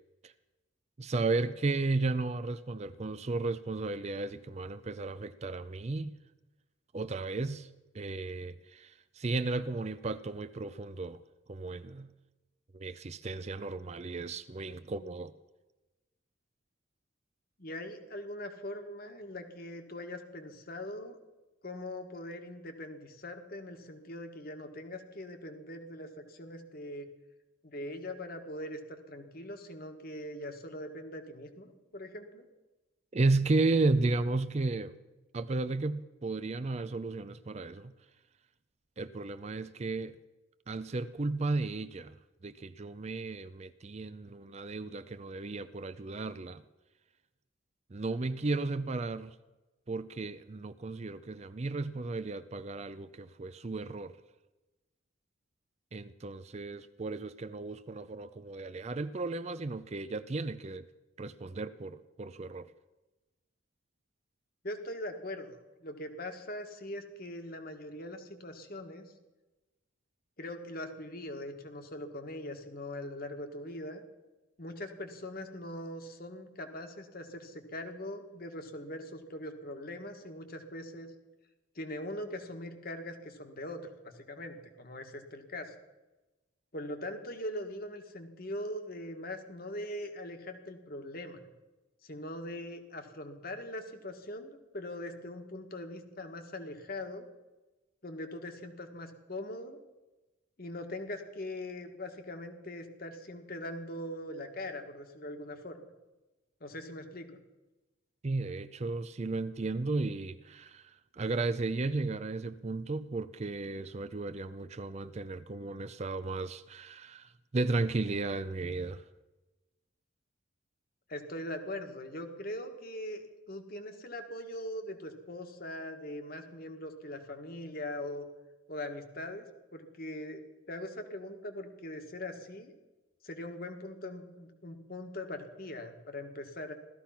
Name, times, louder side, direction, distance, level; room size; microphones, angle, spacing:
voice 1, 1.0-6.1 6.9-7.7 7.9-11.2 11.5-12.1 12.7-15.3 33.1-35.0 35.3-37.9 39.0-40.2 40.7-42.1 42.4-46.6 47.9-49.3 49.9-54.1 55.9-60.9 61.2-62.7 108.2-119.0, right 3 dB, 30° right, 0.5 m, -34 dB
voice 2, 17.6-21.2 21.6-27.1 27.6-32.4 64.6-69.1 70.4-74.0 74.6-81.1 81.7-85.7 86.7-91.4 92.0-97.2 98.0-99.8 100.6-105.8 106.6-107.4 121.1-128.3 128.7-130.4 130.7-132.7 133.2-136.7, left 1 dB, 45° left, 1.6 m, -41 dB
16.5 x 13.5 x 5.8 m
head